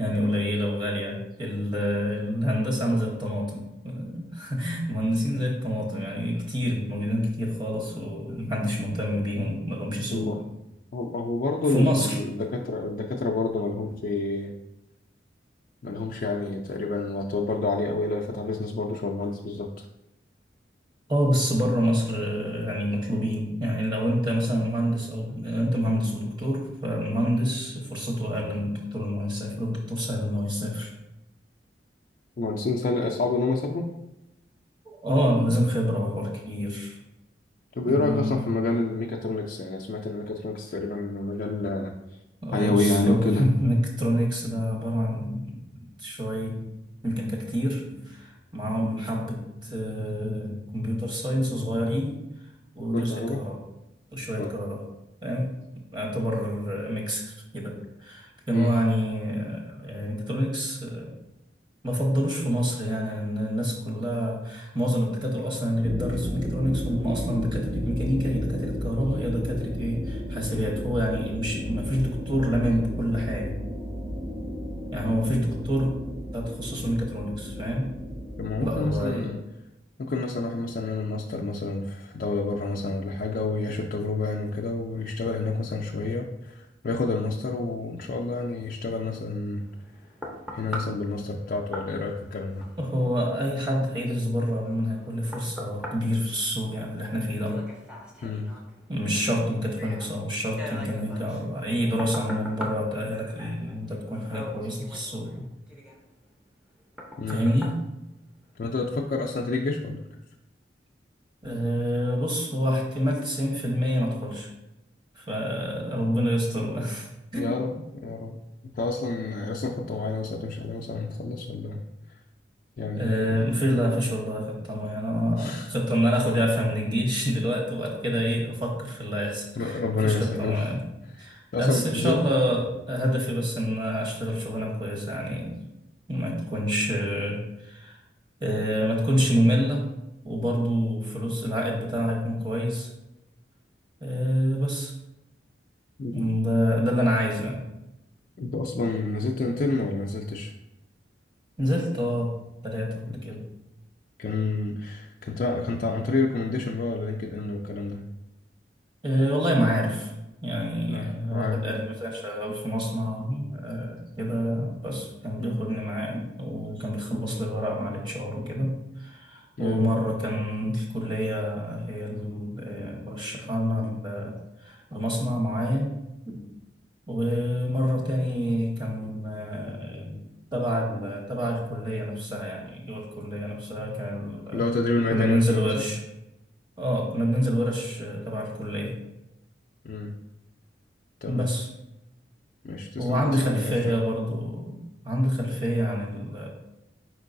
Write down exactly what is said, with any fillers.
يعني قليلة وغالية. ال- الهندسة عاملة زي الطماطم. مهندسين زي الطماطم، يعني كتير موجودين كتير خالص ومحدش مهتم بيهم، ملهمش سوق هو هو هو برضه في مصر. الدكاترة الدكاترة برضه ملهمش ملهمش يعني تقريبا مرتبات برضه عالية أوي، لو فتح بيزنس برضه شبه المهندس بالظبط. اه بس بره مصر آه، يعني مطلوبين. يعني لو انت مثلا مهندس او انت مهندس ودكتور، فالمهندس فرصته اقل من الدكتور انه يسافر، والدكتور سهل انه يسافر. المهندسين سهل صعب إن هم يسافروا. اه لازم خبرة وحوار كبير. طب إيه رأيك أصلا في مم. مجال الميكاترونكس؟ يعني سمعت إن الميكاترونكس تقريبا مجال اه حيوي بص يعني هو وكده. الميكاترونكس ده عبارة عن شوية ميكانيكا كتير، معاهم حبة كمبيوتر ساينس صغيرين، شوية وجزء كهرباء. كهرباء وشوية اه. كهرباء، فاهم؟ يعتبر ميكس كده. لكن هو مم. يعني يعني ميكاترونكس ما فضلوش في مصر، يعني إن الناس كلها، معظم الدكاترة أصلا اللي بيدرسوا ميكاترونكس هم أصلا دكاترة ميكانيكا، يا دكاترة كهرباء، يا دكاترة إيه حاسبات. هو يعني مش ما فيش دكتور لمن بكل حاجة. يعني هو ما فيش دكتور ده تخصصه ميكاترونكس، فاهم؟ طب ما لا ممكن هو مثلا إيه. ممكن مثلا واحد مثلا يعمل ماستر مثلا في دولة بره مثلا ولا حاجة، ويعيش التجربة يعني وكده، ويشتغل هناك مثلا شوية، وياخد الماستر، وإن شاء الله يعني يشتغل مثلا هنا مثلا بالماستر بتاعته. ولا إيه رأيك في الكلام ده؟ هو أي حد هيدرس بره عموما هيكون له فرصة كبيرة في السوق يعني اللي إحنا فيه ده. مم. مش شرط ميكاترونكس أو مش شرط ميكانيكا أو أي دراسة عموما بره تأهلك إن أنت تكون حاجة كويسة في السوق. مم. فاهمني؟ طب أنت بتفكر أصلا تريد جيش ولا لأ؟ أه بص هو احتمال تسعين في المية ما تدخلش، فربنا يستر. يا رب يا رب. أنت أصلا راسم خطة معينة مثلا تمشي عليها مثلا لما تخلص ولا يعني؟ أه مفيش، لا مفيش والله خطة معينة. خطة إن أنا آخد إعفاء من الجيش دلوقتي وبعد كده إيه أفكر في اللي هيحصل. ربنا مفيش خطة يسهل. معينة. بس إن أصلا شاء زي الله هدفي بس إن أنا أشتغل شغلانة كويسة، يعني ما تكونش أه ما تكونش مملة، وبرضه فلوس العائد بتاعها يكون كويس. أه بس ده ده اللي أنا عايزه يعني. أنت أصلا نزلت من ترم ولا نزلتش؟ نزلت اه تلاتة قبل كده. كان كان تع- كان تع- عن طريق ريكومنديشن بقى ولا لينكد إن والكلام ده؟ أه والله ما عارف يعني. لا واحد عادي. قال لي مثلا شغال في مصنع أه كده، بس كان بياخدني معاه وكان بيخلص لي الورق مع الاتش ار وكده. اه. ومرة كان الكلية هي اللي رشحنا المصنع معايا. ومرة تاني كان آه، تبع ال- تبع الكلية نفسها، يعني جوه الكلية نفسها كان اللي هو ال- التدريب كنا الميداني بننزل وكده صح؟ ورش. اه كنا بننزل ورش تبع الكلية. مم. تمام. بس ماشي، تسلم وعندي تسلم يا خلفية أشرف. برضو، عندي خلفية عن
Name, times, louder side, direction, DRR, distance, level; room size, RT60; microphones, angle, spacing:
voice 1, 0.0-10.3 11.7-12.2 21.1-30.9 35.0-36.9 37.9-38.4 42.4-45.6 46.0-46.6 47.0-52.2 52.7-53.6 54.1-54.8 55.2-55.5 55.9-61.1 61.8-73.5 74.9-76.0 76.3-77.9 78.6-79.3 92.8-97.6 98.9-105.5 107.3-107.7 111.4-114.5 115.2-117.1 117.3-117.5 123.0-130.8 131.2-135.6 136.1-138.0 138.4-139.9 140.2-142.9 144.0-144.9 146.1-147.6 151.6-152.3 152.6-153.4 159.0-160.1 160.4-175.9 176.3-176.4 177.1-184.6 185.1-186.0 186.8-188.9 191.3-191.7 193.0-194.8 195.0-196.5, equal, 25° right, -1 dB, 1.0 m, -27 dB
voice 2, 10.9-14.5 15.8-19.7 32.4-33.9 37.8-41.9 42.5-43.4 52.9-53.4 54.4-54.5 58.5-58.8 78.4-79.4 80.0-89.6 90.5-92.6 98.2-98.5 107.2-107.5 108.6-110.0 117.3-118.4 118.8-121.8 122.8-123.5 125.4-125.7 129.6-130.7 131.5-132.2 146.0-146.3 148.4-150.5 154.2-158.0 160.9-161.8 165.4-165.6 169.6-170.0 184.5-185.8 189.8-190.1 191.2-191.4 192.6-193.9, left 3 dB, 50° left, -1 dB, 0.3 m, -28 dB
sound 1, 65.8-79.0, equal, 50° right, 1.6 m, -33 dB
sound 2, 89.5-108.8 109.3-109.4, equal, 5° right, 0.6 m, -43 dB
4.6 x 4.5 x 2.6 m, 0.90 s
head